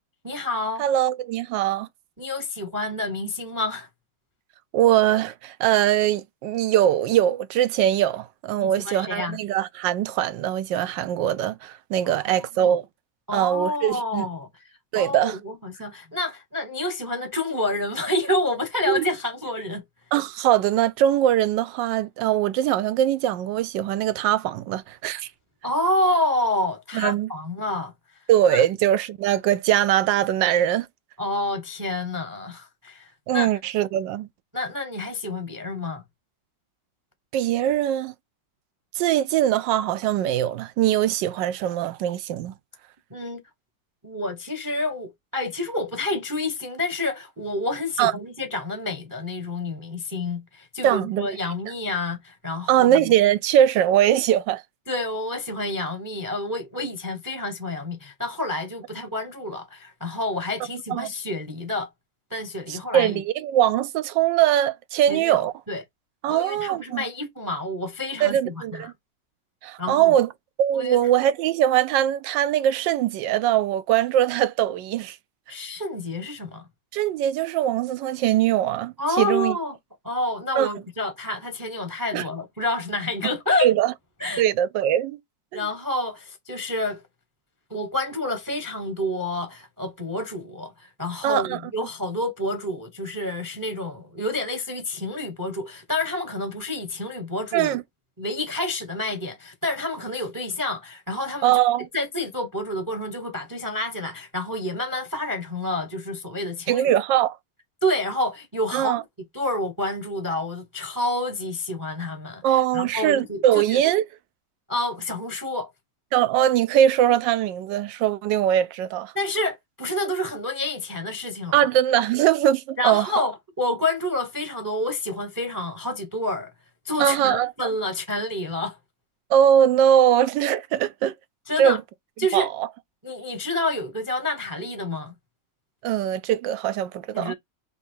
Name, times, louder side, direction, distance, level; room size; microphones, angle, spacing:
voice 1, 0.2-0.8 2.2-3.9 8.6-9.4 12.0-12.8 13.3-14.6 14.9-19.8 25.6-27.9 28.5-28.6 31.2-33.5 34.5-36.0 43.1-43.4 44.0-53.1 54.9-61.9 62.3-63.2 65.1-65.8 66.3-68.9 69.8-70.2 70.7-71.0 75.5-76.7 79.0-79.8 80.0-83.7 84.2-84.4 85.5-87.0 87.7-97.8 98.2-101.6 101.9-106.9 107.8-109.0 109.3-113.8 114.7-115.7 119.1-121.7 122.8-126.5 126.8-128.8 131.5-131.8 132.2-132.5 133.0-135.1 137.1-137.3, left 1 dB, 20° right, 0.5 m, -28 dB
voice 2, 0.8-1.9 4.7-12.8 13.3-14.3 14.9-15.4 18.9-19.0 20.1-25.3 26.9-27.3 28.3-30.9 33.3-34.3 37.3-38.1 38.9-42.5 48.0-48.1 50.8-51.3 52.7-54.6 60.9-61.1 62.7-65.5 66.2-67.0 68.2-68.9 69.6-70.3 70.6-75.2 76.9-79.6 80.6-80.7 82.1-82.2 83.6-83.9 84.4-85.2 85.5-85.7 91.2-91.6 97.5-97.8 101.4-101.9 106.7-107.4 108.7-109.0 112.4-114.1 116.1-119.1 121.5-123.1 127.0-127.5 129.3-131.1 131.6-131.8 132.3-132.7 135.8-137.3, right 11 dB, 85° right, 1.3 m, -21 dB
3.9 x 2.8 x 4.4 m
omnidirectional pair, 1.9 m